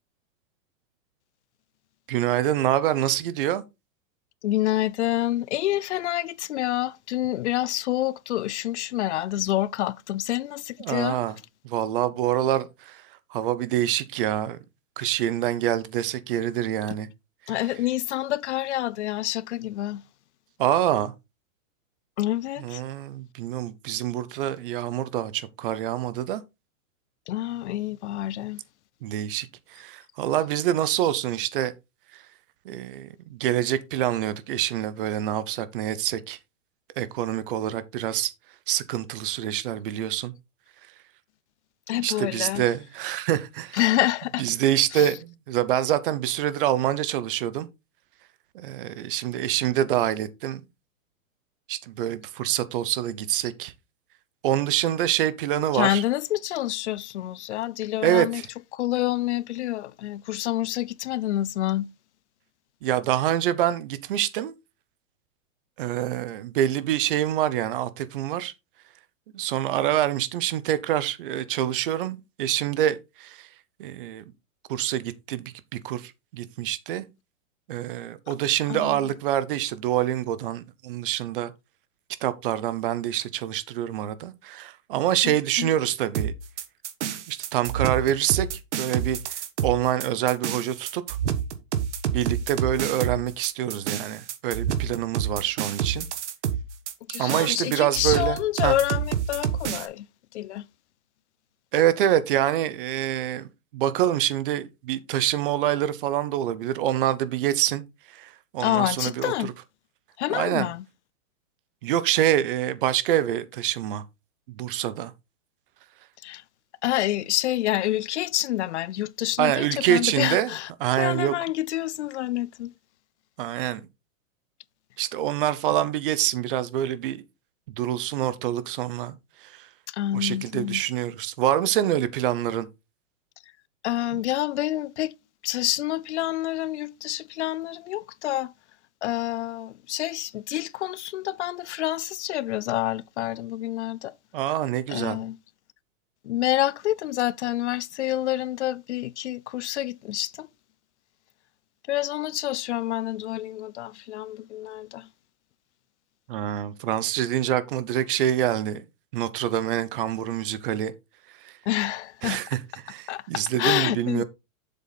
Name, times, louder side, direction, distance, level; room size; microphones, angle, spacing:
voice 1, 2.1-3.6 10.8-11.4 11.6-13.0 13.3-14.6 15.0-17.1 20.6-21.1 22.6-26.4 29.0-31.7 32.1-32.2 32.6-36.4 37.0-38.3 38.7-40.3 41.9-43.8 44.4-47.7 48.5-50.6 51.7-53.7 54.4-56.0 58.0-58.5 62.8-64.5 65.8-68.5 69.3-73.5 73.8-74.2 74.7-77.1 77.7-81.5 82.2-86.3 87.3-88.5 88.8-91.2 92.1-96.1 97.2-98.7 101.7-107.8 108.1-109.5 110.3-110.7 111.8-114.0 114.5-115.1 119.4-120.5 120.8-121.3 123.4-123.8 125.0-127.2 127.7-129.7 130.1-132.7 134.1-134.2 144.3-145.2 156.3-158.8 159.1-160.9 161.3-161.6 162.2-164.2, right 12 dB, 40° right, 1.0 m, -26 dB
voice 2, 4.4-11.2 17.5-20.0 22.2-22.8 27.3-28.6 41.9-42.6 43.7-44.4 44.9-45.1 55.7-58.4 58.7-61.9 78.7-79.0 85.2-85.7 97.1-100.1 100.3-100.7 108.6-109.5 110.2-110.8 116.2-116.4 116.8-120.7 121.0-122.7 129.9-130.8 133.8-135.1 135.4-138.5 139.0-144.1 144.9-145.4 146.2-150.5 151.9-155.1 161.7-162.4 163.1-163.2 163.6-164.2, left 14 dB, 55° left, 0.6 m, -27 dB
sound 1, 86.1-99.9, right 8 dB, 55° right, 1.5 m, -28 dB
7.7 x 6.9 x 4.1 m
hypercardioid pair, 165°, 41 cm